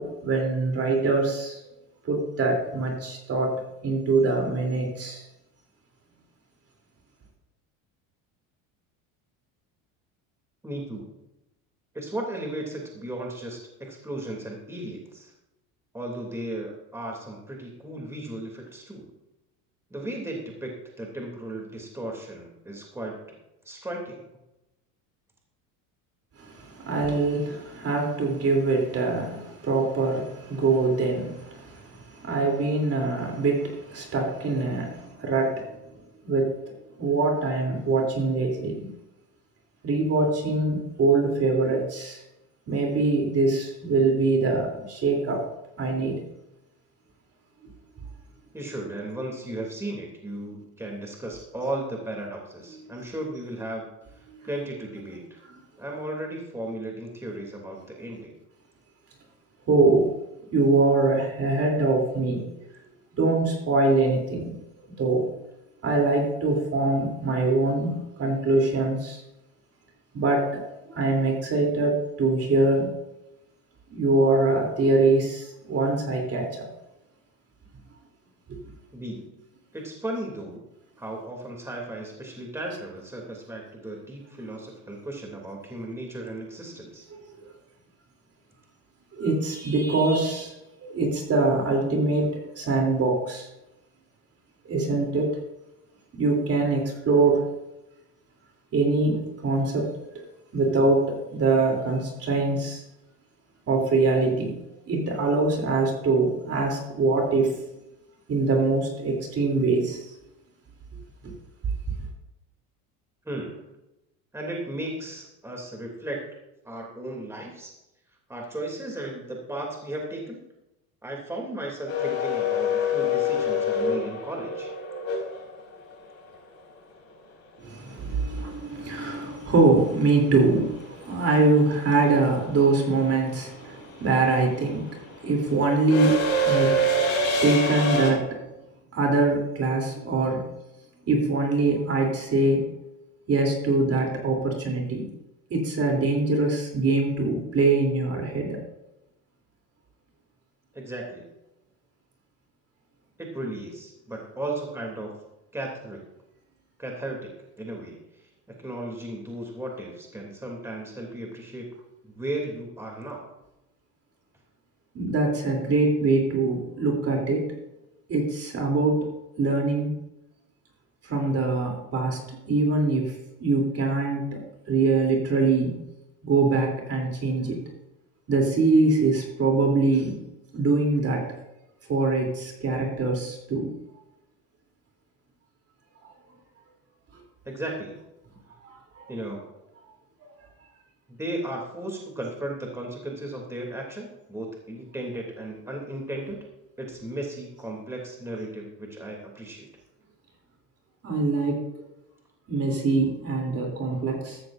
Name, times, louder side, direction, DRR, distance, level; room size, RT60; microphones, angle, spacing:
voice 1, 0.0-1.6 2.0-5.2 26.4-35.8 36.2-36.5 37.0-38.9 39.8-42.2 42.7-45.5 45.8-46.2 52.7-52.9 54.3-54.5 59.7-60.1 60.5-62.5 63.2-64.6 65.0-65.3 65.8-69.2 70.1-70.6 70.9-72.9 73.9-76.7 78.5-78.6 89.1-90.5 90.8-93.5 94.6-95.3 96.1-97.5 98.7-100.2 100.5-102.8 103.7-104.6 104.9-107.6 108.3-110.1 111.2-111.3 127.6-136.9 137.4-138.4 138.9-140.5 141.1-142.7 143.3-145.1 145.5-148.6 164.9-167.5 168.1-169.1 169.4-169.9 171.0-174.4 174.7-175.8 176.2-177.6 178.3-180.2 180.5-181.2 181.9-183.7 188.6-189.0 201.0-201.6 202.5-204.4, right 3 dB, 35° right, 1 dB, 3.3 m, -24 dB
voice 2, 10.6-11.1 11.9-15.3 15.9-19.1 19.9-20.7 21.0-23.2 23.6-24.3 48.5-53.9 54.4-55.4 55.8-58.3 78.9-79.4 79.7-80.7 81.0-87.1 113.2-113.7 114.3-116.3 116.6-117.7 118.3-120.4 121.0-124.7 150.7-151.3 153.2-155.1 155.5-156.0 156.8-157.3 157.6-158.2 158.5-161.7 162.0-163.3 187.4-188.0 189.1-189.4 191.2-196.4 196.8-199.7, right 1 dB, 5° right, -1 dB, 2.9 m, -35 dB
sound 1, 121.9-125.9 128.4-128.5 129.7-130.1 130.3-138.1, left 1 dB, 40° left, 5.3 m, -26 dB
14.0 x 13.5 x 2.7 m, 0.92 s
supercardioid pair, 110°, 39 cm